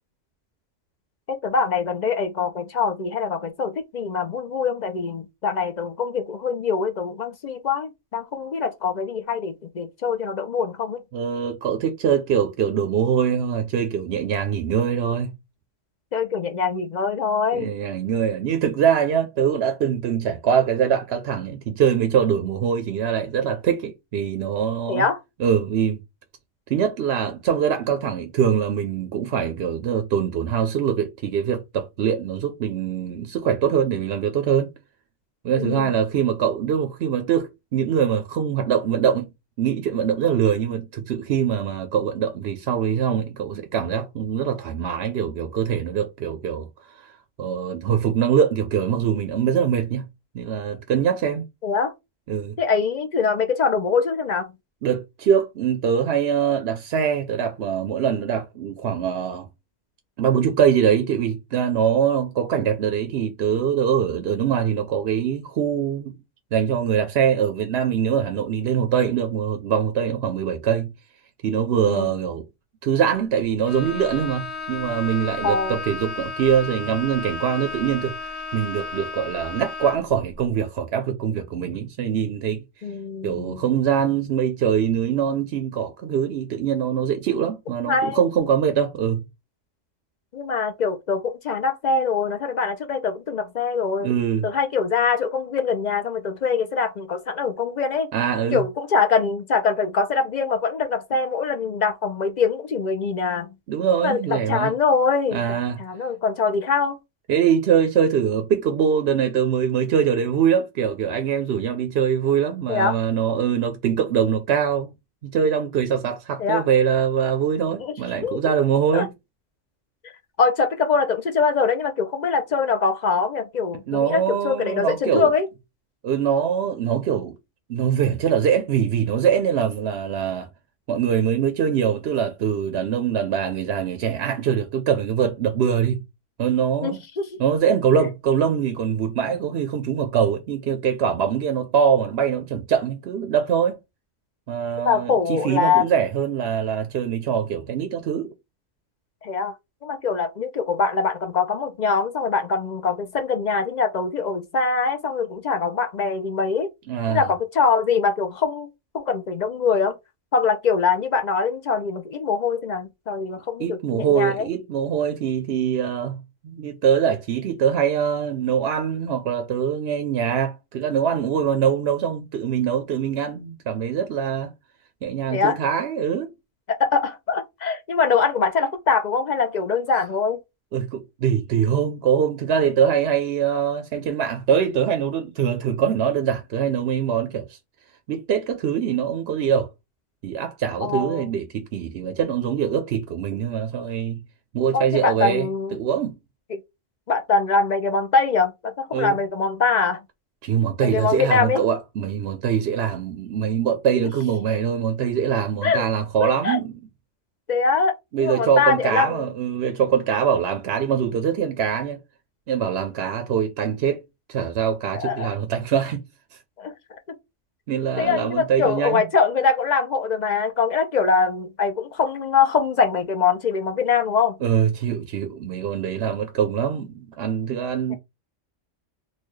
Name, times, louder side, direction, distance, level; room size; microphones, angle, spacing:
voice 1, 1.3-11.0 16.1-17.7 24.9-25.2 35.6-35.9 51.6-51.9 52.6-54.5 71.7-72.1 75.4-75.8 82.8-83.6 87.9-88.2 90.3-94.1 94.4-98.1 98.5-103.5 104.0-107.0 112.7-113.0 116.4-116.6 117.8-117.9 118.2-118.4 118.9-119.1 120.4-125.5 136.8-137.2 137.9-138.1 144.8-145.9 149.2-149.5 149.8-156.7 157.1-158.7 158.9-159.9 160.3-164.5 175.3-175.6 176.7-180.4 190.8-191.2 194.7-195.8 196.5-196.6 197.1-200.0 200.8-201.6 205.6-205.8 206.2-206.6 207.5-209.1 214.9-215.4 216.6-216.7 218.0-224.3 227.9-228.0, left 5 dB, 55° left, 0.5 m, -23 dB
voice 2, 11.1-15.3 17.5-25.1 25.4-26.0 26.7-34.7 35.4-39.3 39.6-47.1 47.4-50.1 50.3-51.4 52.3-52.6 54.8-59.5 60.2-66.2 66.5-70.9 71.4-72.5 72.8-82.6 83.2-89.2 94.0-94.5 98.1-98.6 103.7-104.7 105.3-105.8 107.3-114.9 115.2-119.1 123.9-125.3 126.0-127.4 127.7-130.5 130.9-136.0 136.4-137.0 137.4-143.8 144.5-148.3 156.9-157.3 163.6-174.5 175.0-176.3 180.7-187.6 188.1-189.7 190.2-194.2 194.5-196.2 198.9-199.2 200.4-206.8 208.1-212.0 212.5-214.0 214.3-216.0 217.7-219.1 224.4-228.0, right 8 dB, 65° right, 0.8 m, -23 dB
Bowed string instrument, 73.6-80.1, left 4 dB, 85° left, 1.3 m, -33 dB
4.0 x 2.3 x 3.1 m
omnidirectional pair, 1.3 m